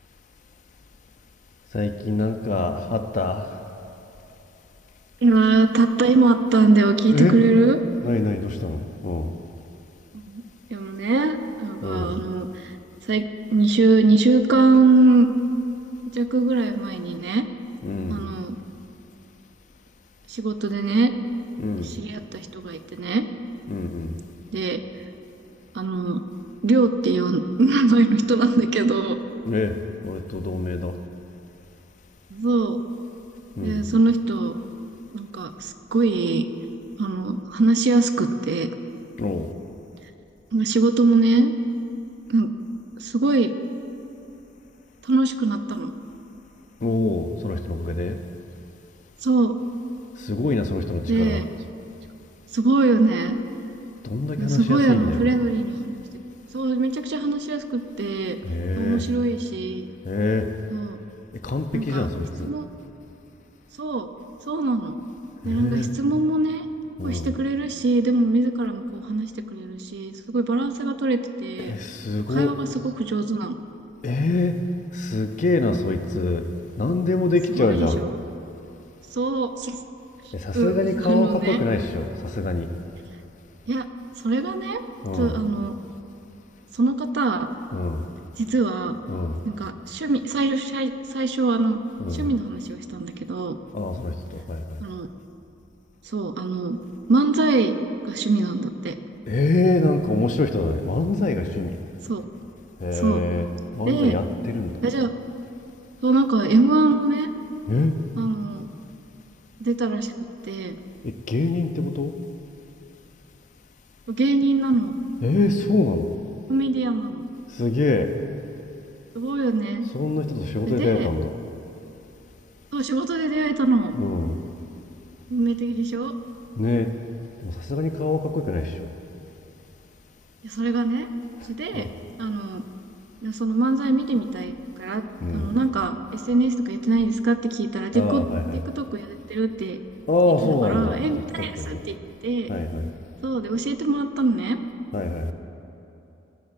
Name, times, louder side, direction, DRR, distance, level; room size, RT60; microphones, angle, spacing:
voice 1, 1.7-3.5 7.1-7.4 8.0-9.3 11.8-12.2 17.8-18.3 21.6-21.9 23.7-24.2 29.5-29.8 30.0-31.0 33.6-33.8 39.2-39.5 46.8-48.2 50.2-51.4 54.0-55.3 58.4-59.0 60.0-60.5 61.4-62.5 65.4-65.9 67.0-67.3 71.6-72.5 74.0-74.6 74.9-76.4 76.8-78.0 80.3-82.7 85.0-85.4 87.7-88.1 89.1-89.4 92.0-92.3 93.7-94.8 99.3-101.8 102.8-104.8 107.7-108.0 111.0-112.1 115.2-116.1 117.5-118.1 119.9-121.3 123.9-124.4 126.6-126.9 127.4-128.9 131.4-131.5 131.7-131.9 135.2-135.5 137.9-138.6 140.1-141.0 141.4-141.8 142.5-142.9 144.9-145.3, left 2 dB, 40° left, 8 dB, 0.4 m, -24 dB
voice 2, 5.2-7.8 10.1-10.4 10.7-12.7 13.1-13.2 13.5-15.3 16.1-17.5 18.1-18.6 20.3-21.1 21.8-23.3 24.5-24.8 25.7-26.2 26.6-29.2 32.3-32.8 33.6-34.6 35.1-36.5 37.0-38.7 40.5-41.5 42.3-42.5 43.0-43.5 45.0-45.9 49.2-49.6 51.1-51.5 52.5-53.4 54.4-56.0 56.5-58.4 58.8-59.9 60.7-61.0 61.7-62.1 62.4-62.7 63.8-64.1 64.5-65.0 65.4-66.6 67.0-71.7 72.3-73.5 77.6-78.2 79.1-79.8 80.5-81.6 83.7-83.8 84.2-84.8 85.1-85.7 86.8-87.5 88.4-89.0 89.4-91.8 92.1-93.6 94.8-95.1 96.1-96.8 97.1-97.8 98.0-99.0 102.1-102.2 103.0-103.2 103.8-104.2 104.8-105.1 106.0-107.3 108.2-108.7 109.6-110.1 110.4-110.8 114.1-114.9 116.5-117.2 119.1-119.9 120.7-121.1 122.7-123.9 125.3-126.1 130.4-131.1 131.6-131.9 132.2-132.6 133.2-135.0 135.3-138.2 138.5-139.8 140.4-142.0 142.2-142.5 143.2-144.6, right 3 dB, 60° right, 10 dB, 0.4 m, -22 dB
17.0 x 8.7 x 2.5 m, 2.9 s
head